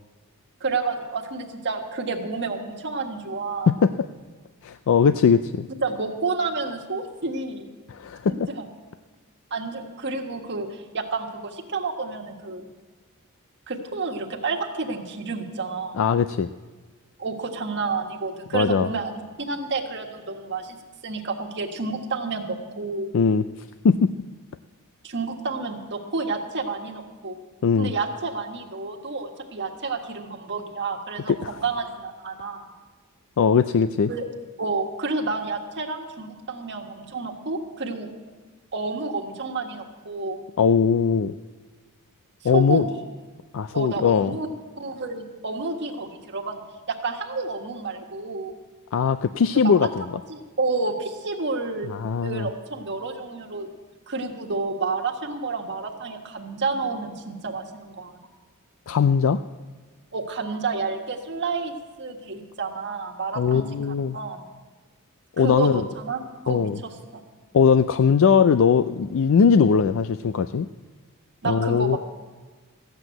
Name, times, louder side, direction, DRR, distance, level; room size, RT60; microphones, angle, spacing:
voice 1, 0.6-3.7 5.8-7.7 8.3-8.4 9.5-12.7 13.7-16.0 17.2-20.8 21.0-23.1 25.0-27.4 27.8-32.7 34.1-34.3 34.6-38.1 38.7-40.5 42.4-43.0 43.7-44.5 44.8-46.6 46.9-48.5 49.5-49.9 50.3-51.9 52.2-53.7 54.1-58.2 60.1-63.6 64.1-64.5 65.4-66.2 66.4-66.7 67.1-67.2 71.4-72.0, right 3 dB, 55° right, 2 dB, 1.5 m, -30 dB
voice 2, 4.6-5.7 7.9-8.5 15.9-16.5 18.5-18.9 23.1-23.4 23.8-24.1 27.6-27.9 31.3-31.5 33.4-34.1 40.6-41.3 42.4-42.9 43.5-44.3 48.9-50.0 51.9-52.5 58.9-59.4 63.4-64.2 65.4-65.9 66.5-66.8 67.5-70.7 71.5-72.0, left 6 dB, 60° left, 11 dB, 0.4 m, -20 dB
14.5 x 8.0 x 9.0 m, 1.4 s
head